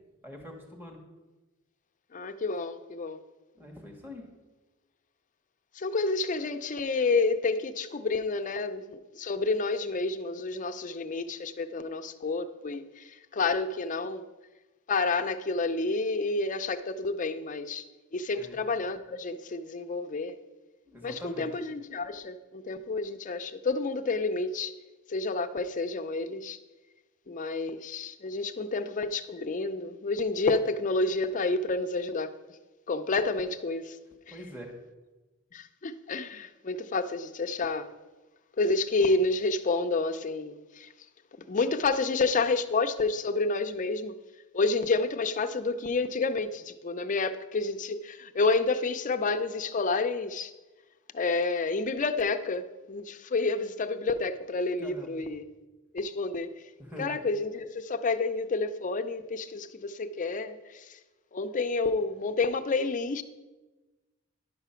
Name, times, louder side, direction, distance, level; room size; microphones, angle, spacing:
voice 1, 0.2-1.0 3.5-4.2 18.4-18.6 20.8-21.5 34.3-34.7 54.8-55.1 56.8-57.1, equal, 10° right, 1.5 m, -43 dB
voice 2, 2.1-3.2 5.8-14.2 14.9-17.8 18.1-20.4 21.0-24.7 25.1-26.6 27.3-32.3 32.9-34.0 34.3-34.4 35.5-37.9 38.6-40.9 41.5-44.2 44.5-50.5 51.1-55.4 55.9-56.5 57.0-61.0 61.3-63.2, left 3 dB, 40° left, 0.5 m, -29 dB
10.5 x 5.9 x 5.7 m
head